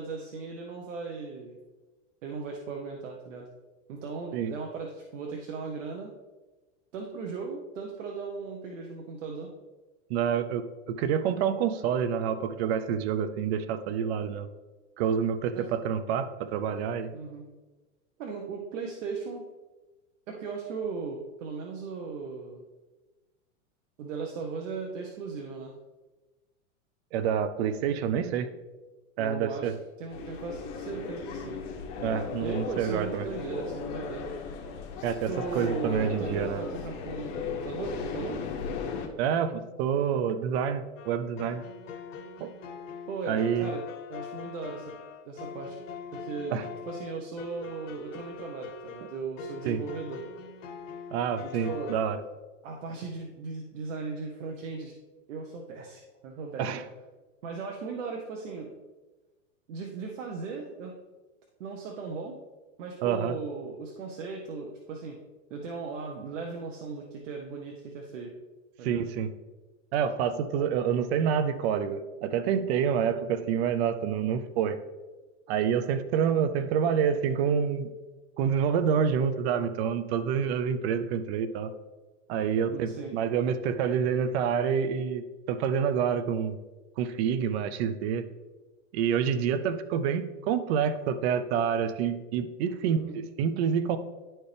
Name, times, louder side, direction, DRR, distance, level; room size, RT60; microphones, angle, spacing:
voice 1, 0.0-1.6 2.2-3.5 3.9-6.1 6.9-9.5 15.5-15.7 17.1-17.4 18.2-19.5 20.3-22.6 24.0-25.7 29.2-29.7 30.0-31.6 32.4-34.3 35.3-38.4 43.1-43.8 44.1-44.9 45.2-45.8 46.1-46.5 46.9-50.2 51.4-51.9 52.6-54.9 55.3-56.7 57.4-58.7 59.7-60.9 61.6-62.4 62.8-65.2 65.5-68.3 68.8-69.0 82.7-83.1 92.8-93.2, right 4 dB, 75° right, 1 dB, 1.1 m, -37 dB
voice 2, 10.1-14.5 15.0-17.1 27.1-28.5 29.2-29.7 32.0-33.3 35.0-36.6 39.2-41.6 42.4-42.5 43.3-43.7 46.5-46.7 49.6-49.8 51.1-52.2 56.6-56.8 63.0-63.4 68.8-69.3 69.9-74.8 75.5-77.9 78.4-81.7 82.3-86.6 87.0-88.2 88.9-93.0 93.4-94.0, right 7 dB, 55° right, 11 dB, 0.6 m, -27 dB
sound 1, 30.1-39.1, left 5 dB, 55° left, 1.3 m, -36 dB
sound 2, 41.0-52.0, left 6 dB, 80° left, 1.1 m, -42 dB
11.0 x 4.4 x 3.4 m, 1.2 s
hypercardioid pair, 125°, 38 cm